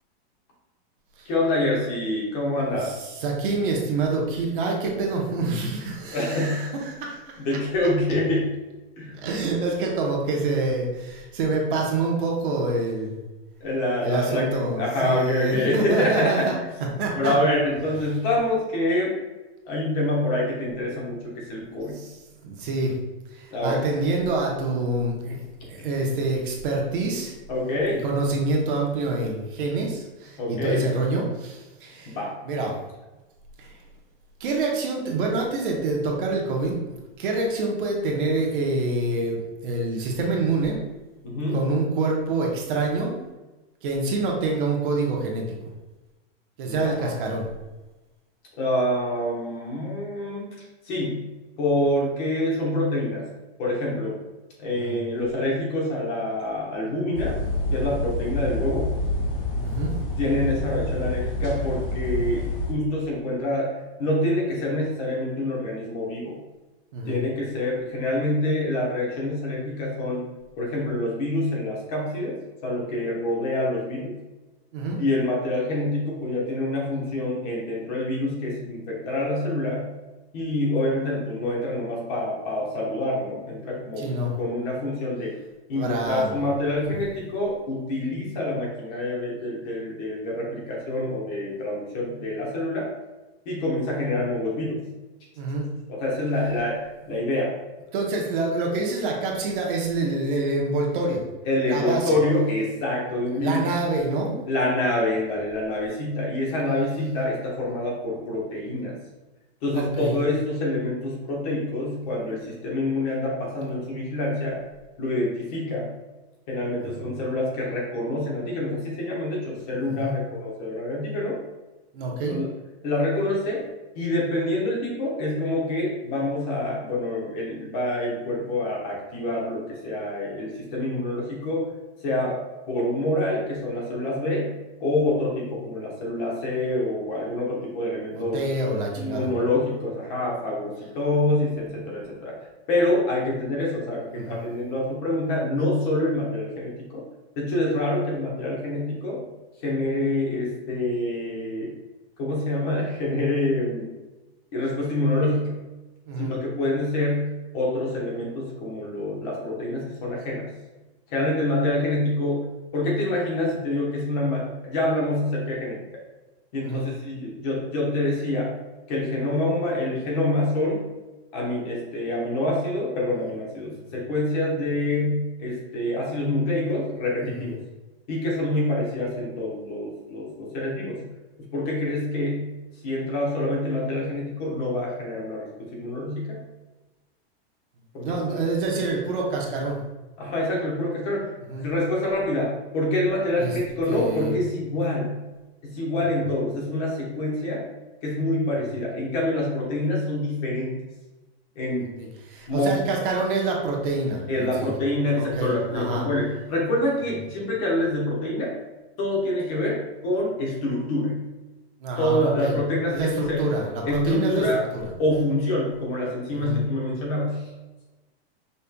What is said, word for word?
¿Qué onda, Jersey? ¿Cómo andas? Aquí, mi estimado Kid. Ay, qué pedo. ¿De qué o qué? Es que como que se, se me pasmó un poco el, La, el la, asunto. la... Ajá, ok, Sí. ok. Pero a ver, entonces estamos que hay un tema por ahí que te interesa mucho que es el COVID. Sí. A ver, Atendiendo a tu este, expertise, ok, conocimiento amplio en genes y ok, todo ese rollo. va. Mira, ¿qué reacción, bueno, antes de, de tocar el COVID, qué reacción puede tener eh, el sistema inmune Ujú. con un cuerpo extraño que en sí no tenga un código genético, que sea el cascarón? Ah, mm, sí, porque son proteínas. Por ejemplo, Ujú, eh, los alérgicos a la albúmina, que es la proteína del huevo, ujú, tienen esa reacción alérgica porque justo se encuentra, no tiene que ser necesariamente un organismo vivo, ujú, tiene que ser, generalmente las reacciones alérgicas son, por ejemplo, los virus en las cápsides, o sea, lo que rodea a los virus, ujú, y el material genético pues ya tiene una función en- dentro del virus que es infectar a la célula y obviamente pues no entra nomás para saludar, ¿no? Entra sí, como no. con una función de inyectar su Para. material genético, utiliza la maquinaria de, de- de- de- de replicación o de traducción de la célula y comienza a generar nuevos virus. Ujú. O sea, esa es la, la, la idea. Entonces, lo, lo que dices la cápsida es el, el- el envoltorio, El la base, envoltorio exacto de un la virus. nave, ¿no? La nave, dale, la navecita. Y esa navecita está formada por proteínas. Entonces, Ok. todos estos elementos proteicos, cuando el sistema inmune anda pasando en su vigilancia, lo identifica. Generalmente son células que reconocen antígenos, así se llaman, de hecho, célula Ujú. reconocedora de antígeno. Ok. Entonces, la reconoce y dependiendo del tipo, es como que vamos a, bueno, el, va el cuerpo a, a activar lo que sea el sistema inmunológico, sea por humoral, que son las células B, o otro tipo como la célula C o algún otro tipo de O T elementos o la chingada. inmunológicos, ajá, fagocitosis, etcétera, etcétera. Pero hay que entender eso, o sea, que Ujú. atendiendo a tu pregunta, no solo el material genético, de hecho es raro que el material genético genere este ¿cómo se llama? Genere mm, respuesta inmunológica, Ujú. sino que pueden ser otros elementos como lo- las proteínas que son ajenas. Generalmente el material genético, ¿por qué te imaginas si te digo que es una... ma- Ya hablamos acerca de genética. Y Ujú. entonces si yo, yo te decía que el genoma, huma- el genoma son ami- este, aminoácidos, perdón, aminoácidos, secuencias de este, ácidos nucleicos Ujú. repetitivos y que son muy parecidas en todos los, los, los seres vivos. Pues, ¿por qué crees que si entra solamente material genético no va a generar una respuesta inmunológica? ¿Por qué? No, es decir, el puro cascarón. Ajá, exacto, el puro cascarón. Ujú. Respuesta rápida. ¿Por qué el material genético no? Porque Este. es igual. Es igual en Ujú. todos. Es una secuencia que es muy parecida. En cambio, las proteínas son diferentes. En, Ok. O sea, el cascarón es la proteína en en la sí. proteína, Ok. exacto, lo, lo que Ajá. envuelve. Recuerda que siempre que hables de proteína, todo tiene que ver con estructura. Ajá. Todas Ok. las proteínas Es la tienen que ser estructura. La proteína es la estructura estructura. o función, como las enzimas que Ujú. tú me mencionabas.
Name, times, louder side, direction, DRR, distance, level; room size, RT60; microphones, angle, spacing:
voice 1, 1.2-3.0 6.1-6.6 7.4-8.5 9.0-9.2 13.6-16.5 17.1-19.2 19.6-22.0 23.5-23.8 27.5-28.0 30.4-30.9 32.1-32.4 41.2-41.6 46.7-47.1 48.6-50.5 50.8-51.2 51.6-53.3 53.6-54.2 54.6-57.4 57.7-58.9 60.2-66.4 67.1-74.2 75.0-79.9 80.3-84.0 84.4-85.4 85.7-92.9 93.4-94.9 95.9-97.6 101.5-103.8 104.4-109.0 109.6-114.6 115.0-115.9 116.5-121.4 122.3-122.5 122.8-123.7 123.9-131.7 132.0-132.4 132.7-134.5 134.8-138.4 139.0-142.4 142.7-147.1 147.4-149.2 149.6-151.7 152.2-153.9 154.5-155.6 156.2-160.5 161.1-165.8 166.5-168.5 168.9-170.8 171.3-177.6 178.1-181.1 181.5-182.5 182.8-186.4 187.9-188.4 188.6-188.8 190.2-191.3 191.6-195.1 195.6-197.7 198.0-200.8 201.5-202.0 202.5-202.8 204.3-208.5 209.0-211.2 212.0-213.5 213.8-214.7 215.0-217.4, left 1 dB, 35° left, -3 dB, 1.1 m, -26 dB
voice 2, 3.2-7.6 9.2-13.2 14.0-16.6 17.0-17.4 21.9-22.1 22.4-22.9 23.3-25.4 25.7-27.3 28.0-32.2 32.4-32.8 33.6-33.7 34.4-40.8 41.5-43.2 43.8-45.4 46.6-47.5 54.7-55.0 59.6-59.9 66.9-67.2 74.7-75.0 84.0-84.3 85.7-86.4 95.4-95.7 97.1-97.2 97.9-101.2 101.7-102.2 103.4-104.4 109.7-110.2 116.9-117.0 119.8-120.1 121.9-122.4 138.1-139.4 144.1-144.4 156.1-156.3 166.6-166.8 177.2-177.4 188.0-189.8 191.5-191.7 193.4-193.5 193.9-194.3 202.0-204.7 205.1-206.0 211.8-212.5 212.9-214.4 214.7-214.9 216.3-216.6, right 3 dB, 55° right, 0 dB, 1.0 m, -26 dB
sound 1, 57.1-62.7, left 2 dB, 60° left, 1.4 m, -27 dB
5.4 x 3.2 x 2.2 m, 1.1 s
supercardioid pair, 165°, 32 cm